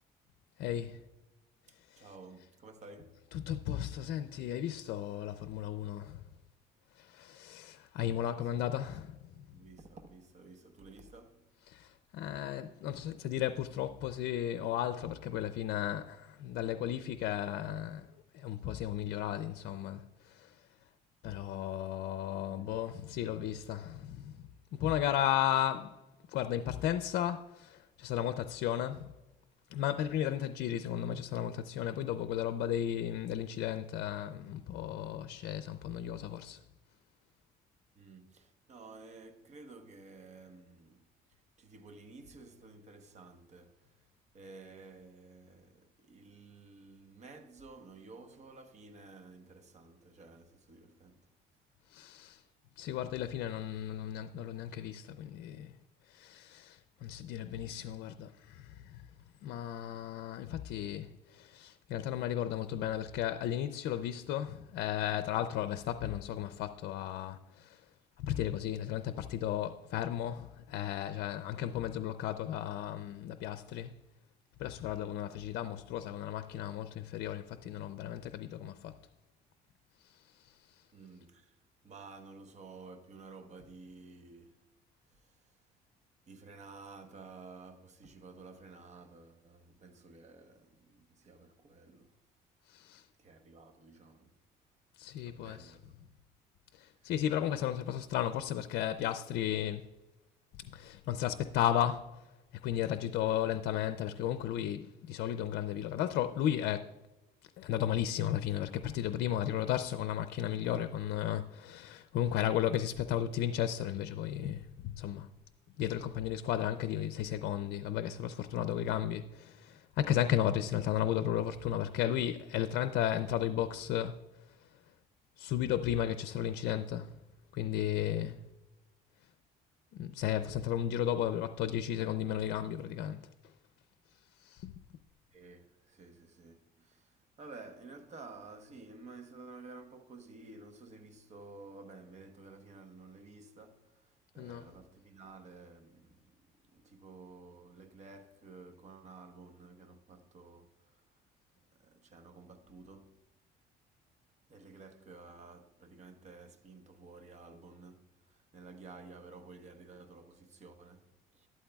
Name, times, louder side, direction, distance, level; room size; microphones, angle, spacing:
voice 1, 0.6-1.0 1.9-2.1 3.3-6.2 7.0-9.1 11.7-20.6 21.2-29.1 29.7-36.6 51.9-52.4 52.8-55.8 56.1-59.1 59.4-67.8 68.2-73.9 74.6-79.0 80.0-80.8 92.7-93.1 95.0-95.7 96.7-99.9 100.6-102.2 102.6-106.9 107.6-115.3 115.8-124.2 125.4-127.1 127.5-128.4 129.9-133.3 134.4-134.8 144.4-144.7, left 11 dB, 80° left, 0.5 m, -34 dB
voice 2, 1.7-3.3 8.2-8.7 9.5-11.5 22.5-22.8 23.1-23.5 37.9-44.1 44.3-51.3 52.4-52.5 74.9-75.3 80.9-84.6 85.1-85.6 86.3-92.1 93.2-94.3 95.2-96.0 97.0-97.1 135.3-151.0 151.7-153.2 154.5-161.5, right 3 dB, 40° right, 1.1 m, -53 dB
12.5 x 11.5 x 2.3 m
cardioid pair, 110°, 17 cm